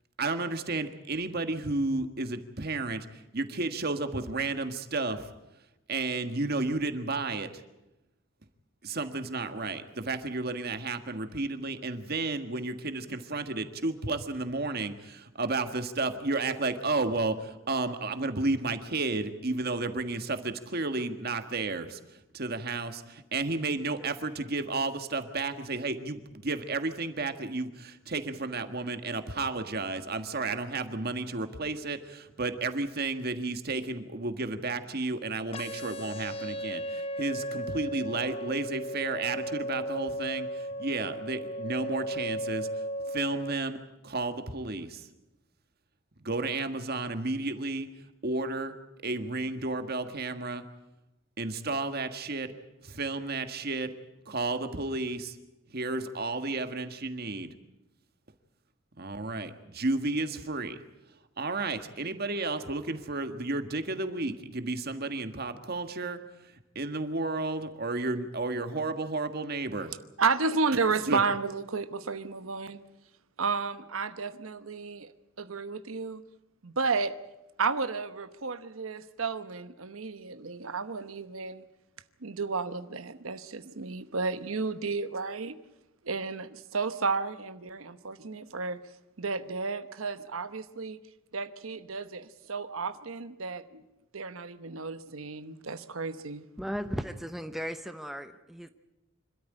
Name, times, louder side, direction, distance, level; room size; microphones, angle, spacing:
voice 1, 0.2-3.1 3.3-5.3 5.9-7.5 8.8-22.0 22.3-42.7 43.1-45.1 46.2-47.9 48.2-48.7 49.0-50.6 51.4-52.5 52.8-53.9 54.3-55.4 55.7-57.5 59.0-60.8 61.4-66.2 66.7-69.9 70.8-71.2, right 3 dB, 50° right, 1.6 m, -32 dB
sound 1, 35.5-43.5, equal, 30° left, 0.8 m, -35 dB
voice 2, 70.2-72.8 73.4-75.1 75.4-76.2 76.6-77.2 77.6-81.6 82.2-85.6 86.0-88.8 89.2-91.0 91.3-93.8 94.1-96.5, right 4 dB, 85° right, 1.0 m, -32 dB
voice 3, 96.6-98.7, equal, ahead, 0.8 m, -36 dB
26.0 x 13.0 x 9.9 m
head